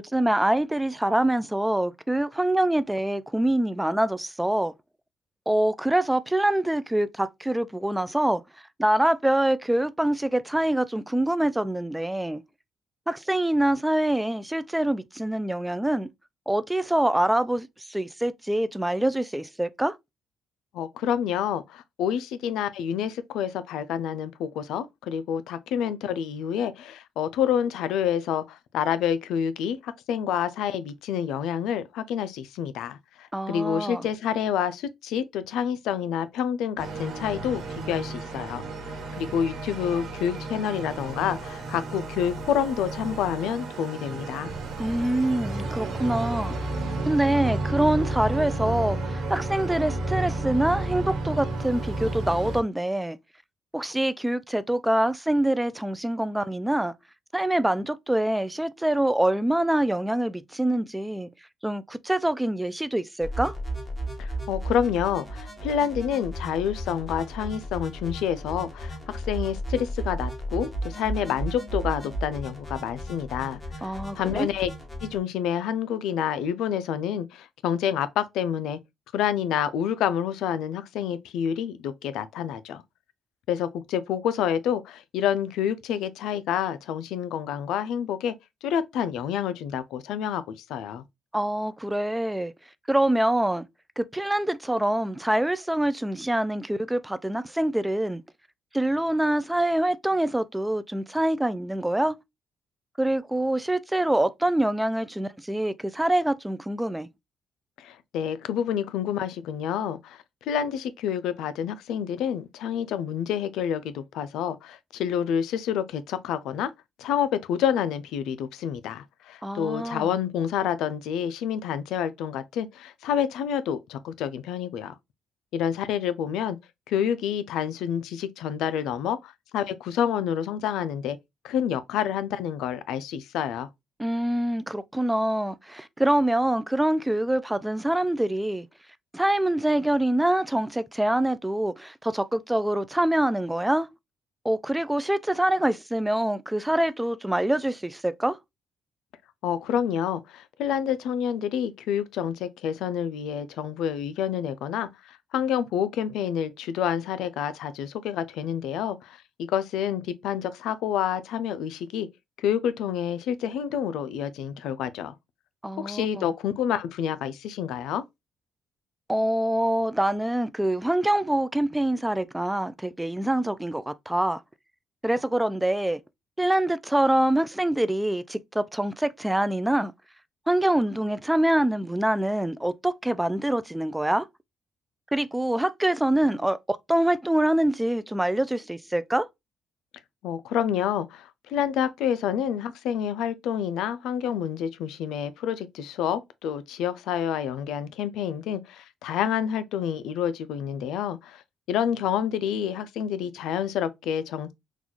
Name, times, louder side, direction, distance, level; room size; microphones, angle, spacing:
voice 1, 0.0-4.7 5.5-8.4 8.8-12.4 13.1-16.1 16.5-20.0 33.3-34.1 44.8-46.5 47.1-53.2 53.7-56.9 57.3-61.3 61.6-63.5 73.8-74.5 91.3-92.5 92.9-93.7 94.0-98.2 98.7-102.2 103.0-107.1 119.4-120.2 134.0-138.7 139.1-143.9 144.4-148.4 165.6-166.3 169.1-174.4 175.0-176.0 176.4-179.9 180.5-184.3 185.1-189.3, right 1 dB, 10° right, 0.3 m, -25 dB
voice 2, 20.7-37.6 37.9-38.6 39.2-44.5 64.2-74.7 75.0-78.8 79.1-82.8 83.5-88.3 88.6-91.0 107.8-116.7 117.0-124.9 125.5-126.6 126.9-131.2 131.4-133.7 149.4-162.1 162.4-165.1 165.8-168.0 190.2-201.4 201.7-204.5, left 9 dB, 90° left, 0.4 m, -28 dB
Celestial temple, 36.8-52.6, right 2 dB, 70° right, 1.5 m, -32 dB
sound 1, 63.2-75.2, right 1 dB, 10° left, 1.3 m, -34 dB
3.9 x 2.3 x 2.9 m
cardioid pair, 90°, 0 cm